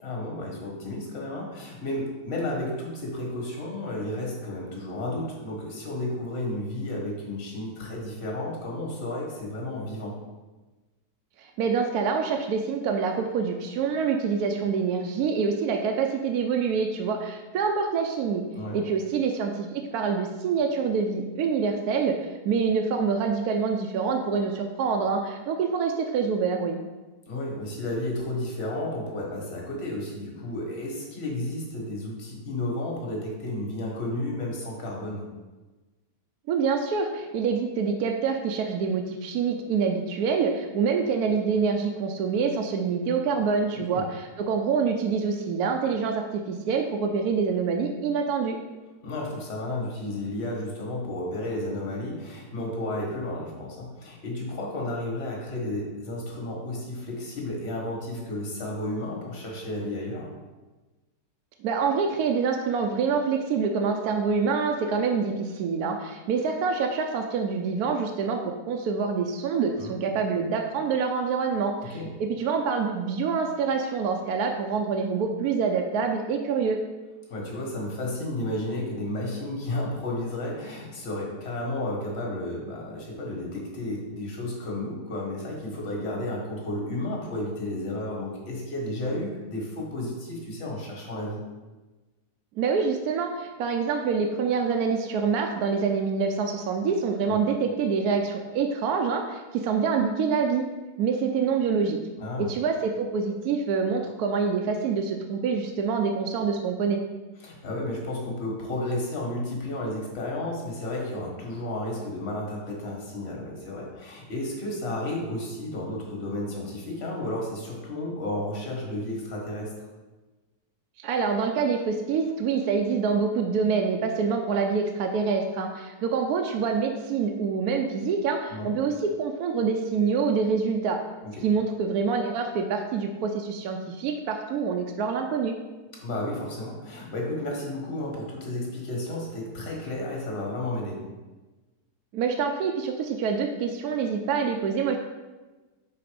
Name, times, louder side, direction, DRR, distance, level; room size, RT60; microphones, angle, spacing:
voice 1, 0.0-10.2 18.5-18.8 27.3-35.3 43.7-44.0 49.0-60.3 69.8-70.0 71.9-72.1 77.3-91.4 97.2-97.4 102.2-102.5 107.4-119.7 128.5-128.7 131.2-131.4 136.0-141.0, left 1 dB, 40° left, -2 dB, 1.6 m, -32 dB
voice 2, 11.4-18.4 18.7-26.8 36.5-48.6 61.6-76.8 92.6-100.7 101.0-102.0 102.4-107.0 121.0-131.0 131.4-135.6 142.1-145.0, right 5 dB, 70° right, 3 dB, 1.0 m, -26 dB
5.8 x 4.0 x 5.1 m, 1.2 s
omnidirectional pair, 1.8 m